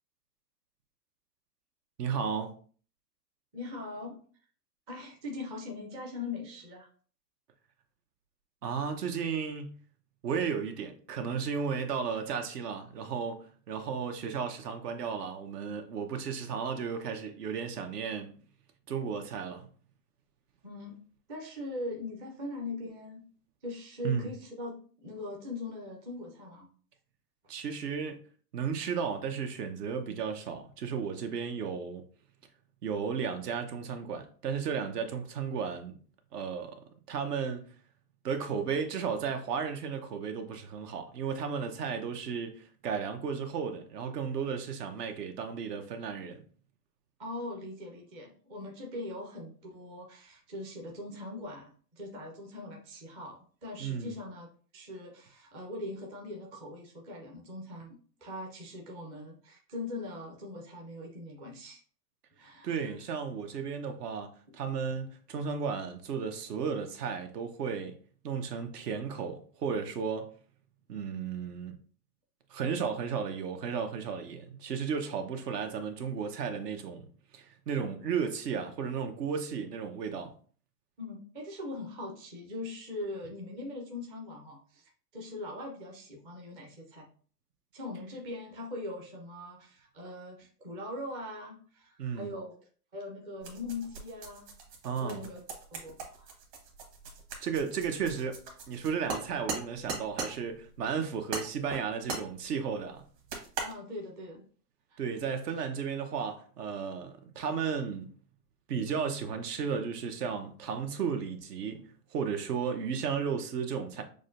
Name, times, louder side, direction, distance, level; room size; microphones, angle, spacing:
voice 1, 2.0-2.5 8.6-9.7 10.2-18.3 18.9-19.7 24.0-24.3 27.5-28.2 28.5-32.0 32.8-35.9 36.3-36.8 37.1-37.7 38.2-46.4 53.8-54.1 62.6-68.0 68.2-70.3 70.9-71.7 72.5-77.1 77.3-80.3 92.0-92.3 94.8-95.2 97.4-98.4 98.7-103.0 105.0-108.1 108.7-114.0, right 6 dB, 70° right, 1.0 m, -34 dB
voice 2, 3.5-4.2 4.9-6.9 20.6-21.0 21.3-23.2 23.6-26.7 47.2-54.5 54.7-61.8 62.4-62.9 64.5-64.6 81.0-87.1 87.7-92.5 92.9-94.5 94.9-95.4 95.7-96.4 103.6-104.4 104.9-105.0, left 2 dB, 15° right, 0.4 m, -41 dB
sound 1, 93.4-100.3 101.3-102.3 103.3-103.7, right 4 dB, 40° right, 1.3 m, -38 dB
6.3 x 2.2 x 2.5 m
hypercardioid pair, 120°, 49 cm